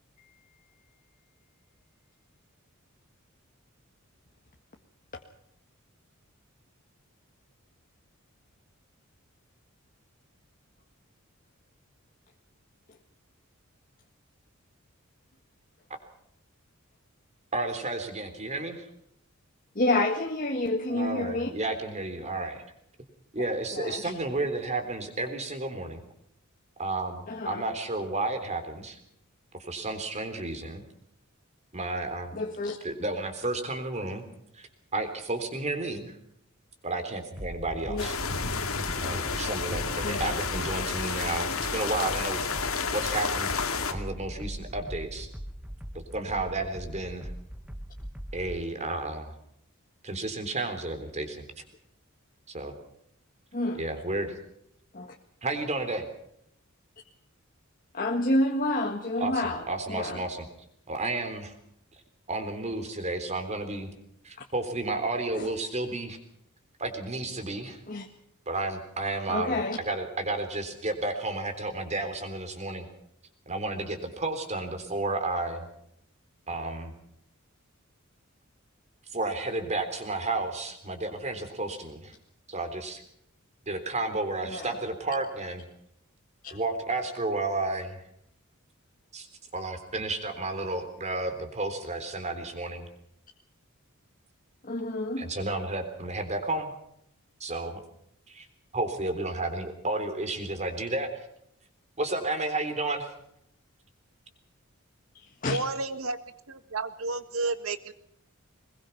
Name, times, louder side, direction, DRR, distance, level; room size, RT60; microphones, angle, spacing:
voice 1, 17.5-18.9 20.9-22.6 23.3-26.0 26.8-29.0 29.5-30.8 31.7-32.4 32.8-34.2 34.5-36.2 36.8-38.2 39.0-42.4 42.9-43.5 43.9-45.3 45.9-47.3 48.3-49.4 50.0-51.4 52.5-52.8 53.7-54.4 55.4-56.1 59.2-60.5 60.9-61.5 61.9-62.0 62.3-63.9 64.2-66.2 66.8-67.8 68.5-72.9 73.5-75.7 76.5-76.9 79.0-82.2 82.5-83.0 83.6-85.7 86.5-88.0 89.1-89.3 89.5-92.9 95.2-96.7 97.4-97.8 98.3-98.5 98.7-101.3 102.0-103.1, right 2 dB, 35° right, 7 dB, 3.7 m, -32 dB
voice 2, 19.7-21.5 23.7-24.0 27.3-27.6 32.3-32.8 37.9-38.1 40.0-40.4 53.5-53.8 54.9-55.1 57.9-59.6 59.9-60.2 67.9-68.0 69.3-69.8 84.5-84.7 86.4-86.6 94.6-95.3 105.1-105.6, left 2 dB, 40° left, 2 dB, 1.7 m, -28 dB
sound 1, 37.4-48.6, equal, 5° right, 1.2 m, -41 dB
sound 2, 38.0-43.9, left 5 dB, 90° left, 2.5 m, -30 dB
voice 3, 105.5-106.2 106.5-107.9, right 3 dB, 80° right, 11 dB, 1.7 m, -31 dB
22.0 x 21.0 x 5.9 m, 0.74 s
head